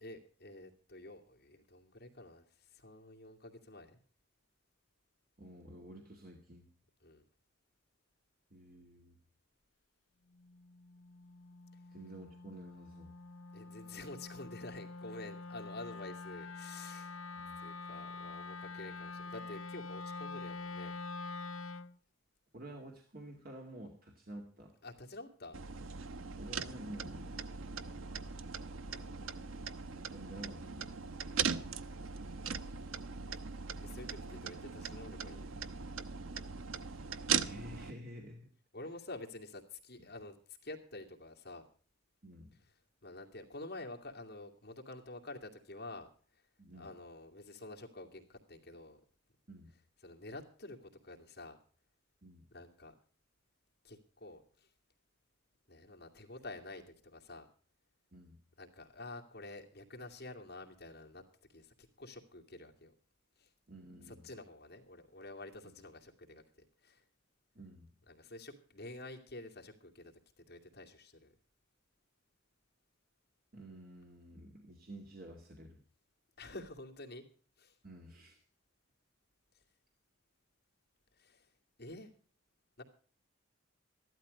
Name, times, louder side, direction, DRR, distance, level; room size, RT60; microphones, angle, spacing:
voice 1, 0.0-4.0 7.0-7.3 13.5-17.2 17.6-20.9 24.8-25.7 28.9-29.6 31.5-31.7 32.5-32.8 33.8-35.5 38.7-41.6 43.0-46.4 46.8-49.0 50.0-51.6 52.5-52.9 53.8-54.7 55.7-57.5 58.6-61.2 61.5-62.9 63.4-63.5 64.1-67.0 68.1-71.3 76.4-77.2 77.6-77.8 81.2-81.5 81.8-82.1 82.8-82.9, left 2 dB, 50° left, 2 dB, 2.4 m, -49 dB
voice 2, 5.4-6.7 8.5-9.2 11.9-13.1 17.4-17.6 22.5-24.7 26.4-27.3 27.8-28.3 30.0-30.9 36.9-37.0 37.3-38.5 40.0-40.1 42.2-42.6 46.6-46.9 49.5-49.7 52.2-52.5 58.1-58.4 63.7-64.3 65.6-65.7 67.5-67.9 73.5-75.8 77.8-78.4, right 1 dB, 45° right, 1 dB, 2.1 m, -51 dB
Wind instrument woodwind instrument, 10.4-22.0, left 3 dB, 80° left, 0.7 m, -46 dB
sound 1, 25.5-37.9, right 6 dB, 90° right, 0.8 m, -40 dB
14.0 x 12.0 x 5.2 m, 0.43 s
head